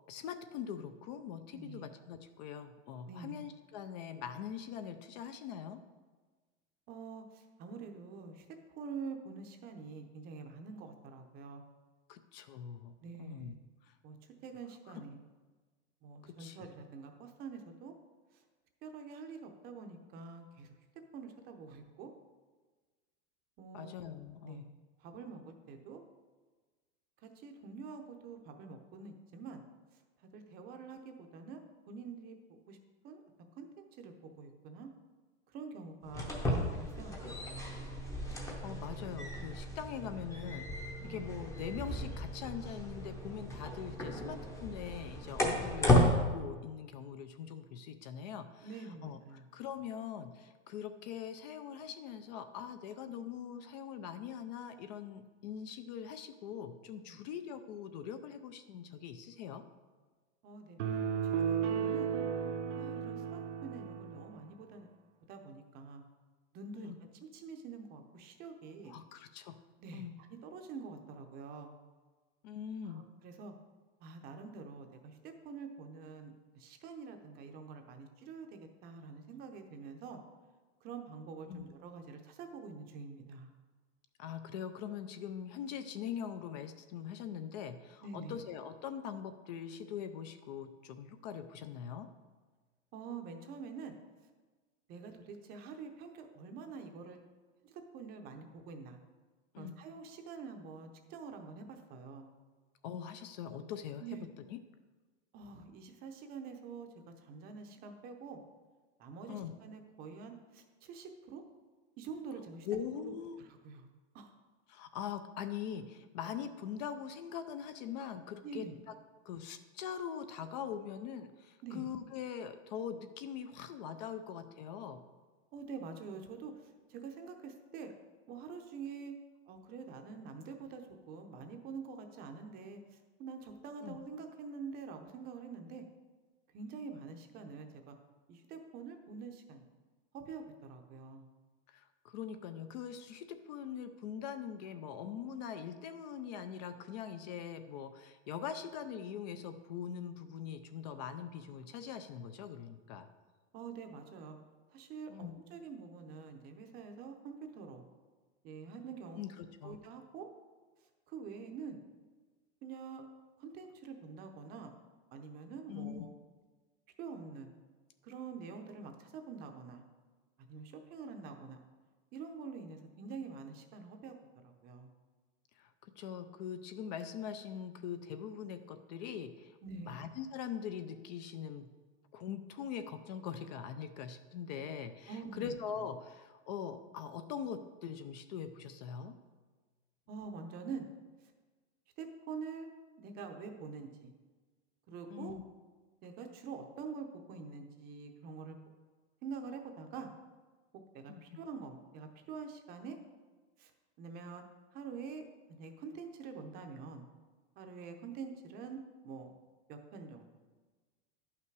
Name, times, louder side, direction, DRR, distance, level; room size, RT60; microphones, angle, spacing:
voice 1, 0.1-5.8 12.1-13.5 13.9-14.0 16.2-16.7 23.7-24.7 38.4-49.2 49.5-59.6 66.7-67.0 68.8-69.6 69.9-70.1 72.4-73.1 81.5-81.7 84.2-92.1 99.5-99.8 102.8-104.2 104.5-104.6 109.3-109.5 112.6-113.4 114.7-118.9 119.3-125.0 133.8-134.0 141.7-153.1 155.1-155.3 159.2-159.8 165.7-166.1 175.6-181.7 182.1-189.2 195.1-195.4 201.1-201.2, left 8 dB, 40° left, 10 dB, 0.4 m, -42 dB
voice 2, 1.5-1.9 3.0-3.4 6.9-8.5 8.8-11.6 13.0-13.6 14.0-14.2 14.4-15.2 16.0-17.9 18.8-20.7 21.1-22.1 23.6-24.0 24.4-24.6 25.0-26.0 27.2-29.6 30.3-31.6 31.9-32.8 33.0-33.2 33.6-34.9 35.5-37.7 41.0-41.3 48.6-49.5 57.0-57.2 60.4-60.8 61.2-62.1 62.8-64.9 65.3-66.0 66.5-66.9 67.3-68.9 69.8-71.8 72.8-73.5 74.0-80.2 80.8-83.5 88.0-88.4 92.9-93.9 94.9-97.2 97.6-99.0 99.6-102.3 104.0-104.3 105.3-106.9 107.2-108.4 109.0-111.4 112.0-112.7 113.0-113.1 113.6-113.9 114.1-114.3 118.4-118.7 121.6-121.9 125.5-126.5 126.9-127.9 128.3-129.1 129.5-132.8 133.2-135.8 136.5-137.9 138.3-139.7 140.1-141.2 153.5-154.4 154.7-157.8 158.4-159.2 159.6-160.3 161.1-161.8 162.6-163.0 163.4-164.7 165.1-166.1 167.0-167.5 168.0-169.8 170.5-171.6 172.1-174.1 174.4-174.9 179.6-180.0 185.1-185.9 190.1-190.8 192.0-192.7 193.0-194.1 194.9-195.4 196.0-198.6 199.2-200.1 200.9-203.0 203.6-203.7 204.0-204.4 204.7-207.0 207.6-208.8 209.0-209.3 209.7-210.3, right 5 dB, 25° right, 5 dB, 0.7 m, -46 dB
sound 1, 36.0-46.1, left 1 dB, 10° left, 0.7 m, -34 dB
sound 2, 60.8-64.3, right 7 dB, 85° right, 1.0 m, -34 dB
10.5 x 5.8 x 4.6 m, 1.3 s
supercardioid pair, 160°, 36 cm